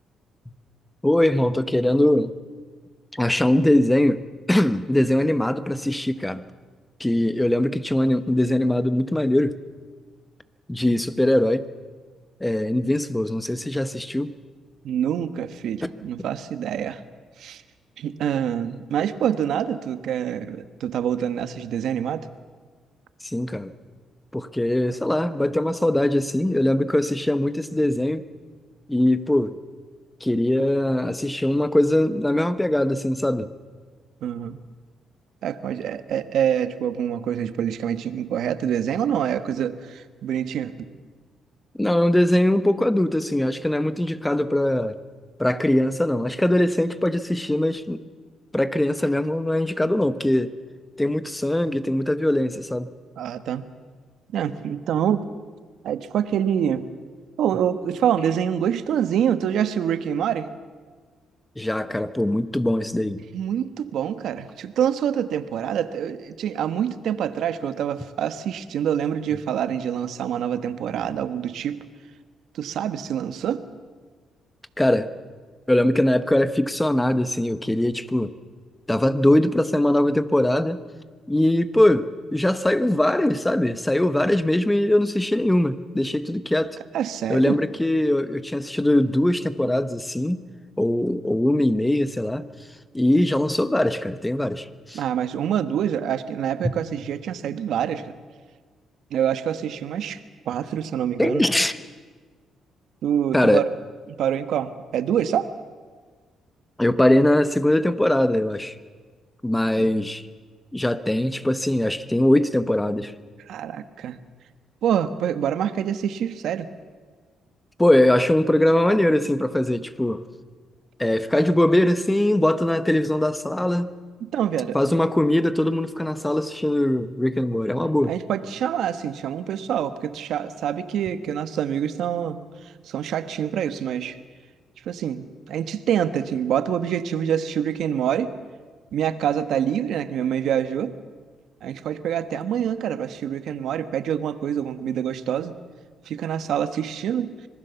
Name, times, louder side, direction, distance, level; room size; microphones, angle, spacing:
voice 1, 1.0-2.3 3.1-4.2 4.5-6.4 7.0-9.6 10.7-11.7 12.4-14.3 15.8-15.9 23.2-23.7 24.3-28.2 28.9-29.6 30.2-33.5 41.8-45.0 45.4-48.0 48.5-50.6 51.0-52.9 61.6-63.2 74.8-75.1 75.7-78.3 78.9-80.8 81.3-86.8 87.3-90.4 90.8-92.4 92.9-95.0 101.2-101.8 103.3-103.6 106.8-108.8 109.4-110.2 110.7-113.1 117.8-120.2 121.0-123.9 124.7-128.2, left 1 dB, 10° left, 1.1 m, -21 dB
voice 2, 14.8-17.0 17.4-17.6 18.0-22.3 34.2-34.6 35.4-40.9 53.2-53.6 54.3-55.2 55.8-56.8 57.4-60.5 63.3-71.8 72.5-73.6 86.9-87.6 94.9-98.1 99.1-100.2 100.5-101.4 103.0-103.7 104.2-105.5 109.8-109.9 113.5-114.2 114.8-116.7 124.2-124.8 128.1-134.2 134.8-138.3 138.9-140.9 141.6-145.5 146.0-147.3, right 9 dB, 75° right, 1.3 m, -26 dB
25.5 x 19.5 x 7.0 m
cardioid pair, 90°, 0 cm